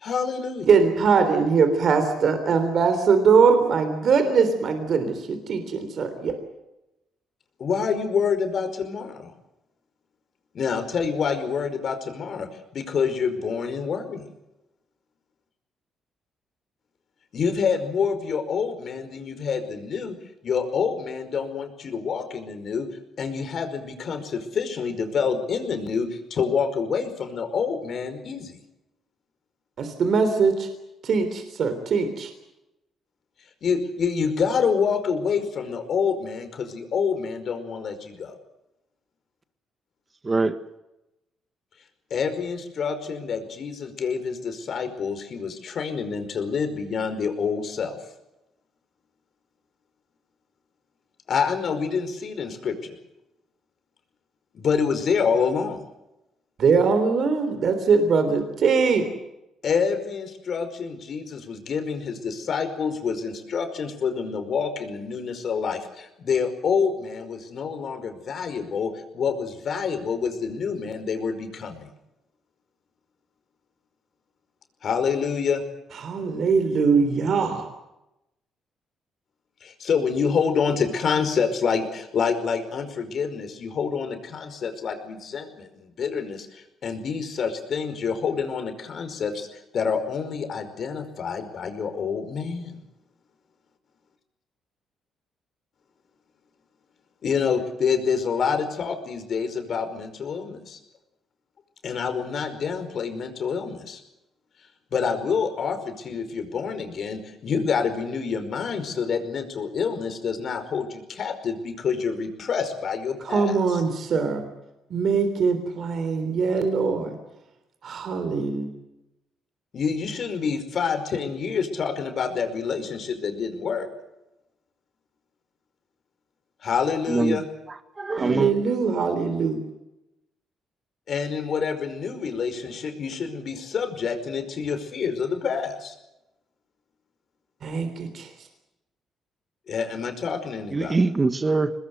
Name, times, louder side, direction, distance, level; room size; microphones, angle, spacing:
voice 1, 0.0-0.7 7.6-9.3 10.5-14.3 17.3-20.2 20.4-22.9 23.2-28.6 33.6-38.3 42.1-48.0 51.3-53.0 54.5-55.8 59.6-71.9 74.8-75.6 79.6-92.8 97.2-100.8 101.8-104.0 104.9-113.8 119.7-123.9 126.6-127.5 131.1-135.9 139.7-141.0, left 6 dB, 55° left, 5.1 m, -27 dB
voice 2, 0.7-6.4 29.8-30.7 31.0-32.3 56.6-59.1 76.0-77.7 113.2-114.5 114.9-117.1 117.8-118.7 128.2-129.6 137.6-138.3, right 5 dB, 60° right, 3.5 m, -22 dB
voice 3, 40.2-40.6 127.1-127.4 127.7-128.5 140.7-141.7, right 3 dB, 25° right, 1.5 m, -23 dB
23.5 x 20.5 x 8.0 m
cardioid pair, 90°, 0 cm